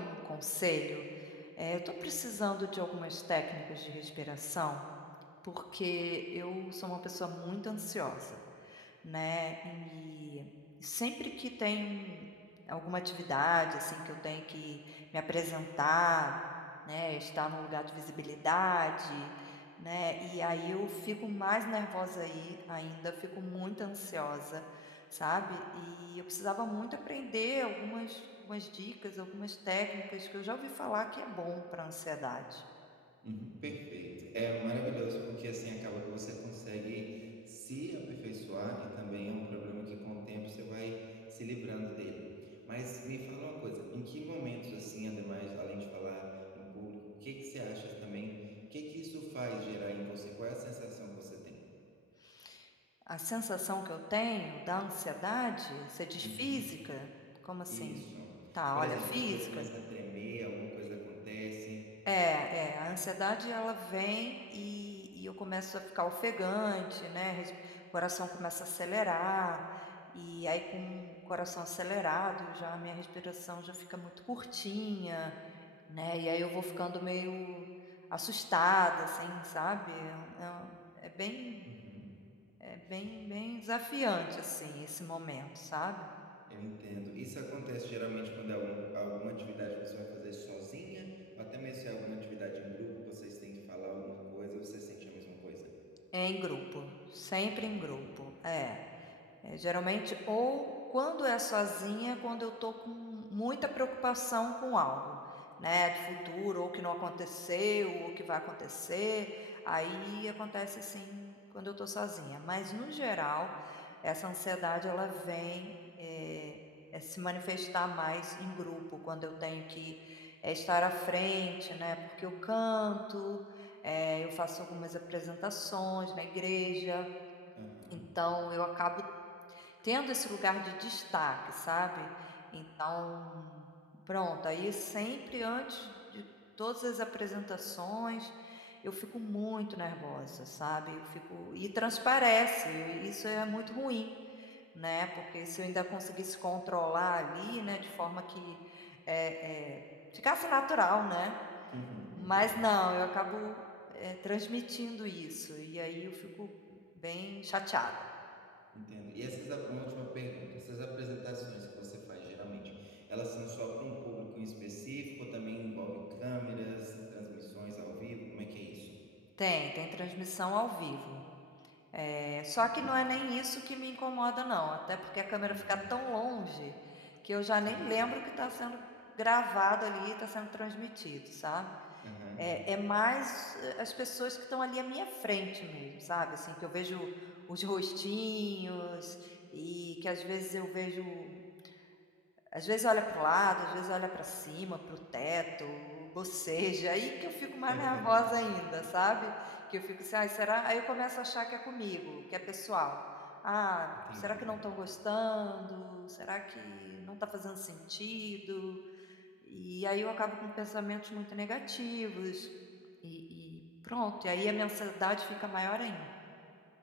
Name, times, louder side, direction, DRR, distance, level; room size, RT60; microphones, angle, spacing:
voice 1, 0.0-4.8 5.4-8.4 8.6-10.5 10.8-12.3 12.7-16.3 16.9-32.6 52.2-52.7 53.1-57.1 57.4-58.0 58.5-59.7 62.1-77.7 78.1-80.7 81.0-81.7 82.6-86.1 96.1-99.1 99.4-116.6 116.9-127.1 127.9-129.0 129.5-133.7 134.1-136.2 136.6-144.1 144.4-145.1 145.3-149.8 150.2-151.3 152.2-153.6 153.9-157.9 169.4-171.2 171.9-178.8 179.2-182.1 182.4-191.4 191.6-191.8 192.5-203.0 203.4-203.9 204.2-212.5 213.0-216.1, left 2 dB, 15° left, 7 dB, 0.5 m, -36 dB
voice 2, 33.2-40.9 41.3-46.2 46.5-48.3 48.7-51.6 56.2-56.7 57.7-61.8 81.6-82.1 83.0-83.1 86.5-91.1 91.4-95.7 97.5-98.2 127.5-128.1 151.7-152.5 158.7-169.0 172.6-172.9 175.5-175.8 177.7-177.9 182.0-182.5 197.7-198.0 204.1-204.6, right 1 dB, 45° right, 0 dB, 1.3 m, -43 dB
14.0 x 5.6 x 5.1 m, 2.6 s
head